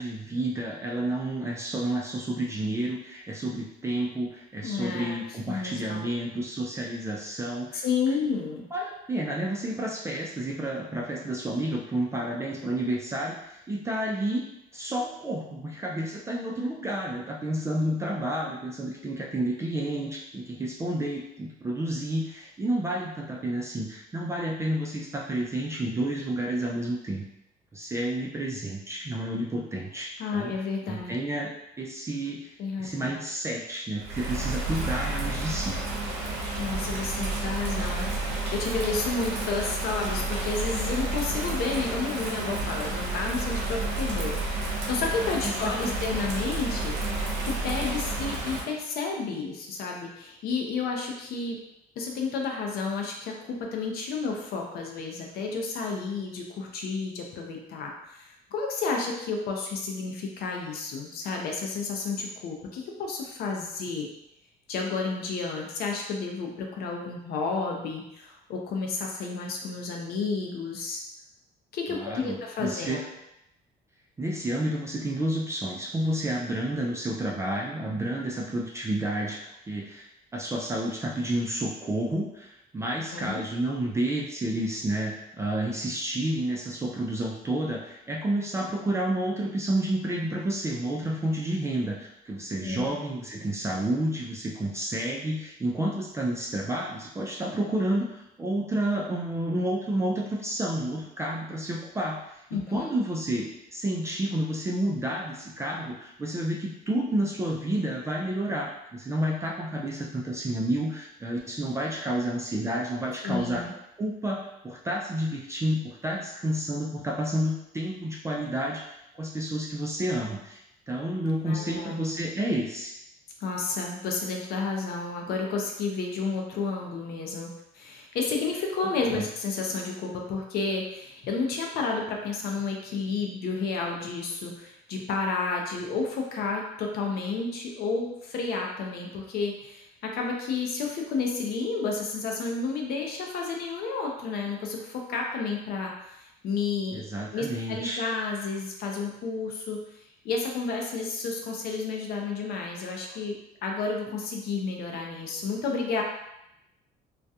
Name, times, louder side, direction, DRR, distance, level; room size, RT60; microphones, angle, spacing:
voice 1, 0.0-7.8 8.7-14.4 14.7-27.2 27.7-30.5 30.9-31.5 31.8-35.8 45.4-45.9 71.9-73.0 74.2-79.4 79.7-80.1 80.3-113.6 114.0-120.6 120.9-123.0 129.0-129.3 146.9-148.1, right 1 dB, 15° right, -2 dB, 0.3 m, -30 dB
voice 2, 4.6-5.2 5.5-6.1 7.7-8.6 30.2-31.2 32.6-33.2 36.6-51.6 52.0-64.1 64.7-71.0 71.7-73.0 83.1-83.4 92.6-92.9 102.5-102.9 113.2-113.7 121.5-122.0 123.4-147.0 147.3-153.4 153.6-156.0, left 4 dB, 65° left, 1 dB, 0.5 m, -31 dB
Bird vocalization bird call bird song / Rain, 34.0-48.6, right 2 dB, 85° right, 0.6 m, -30 dB
2.3 x 2.2 x 2.7 m, 0.83 s
cardioid pair, 110°, 17 cm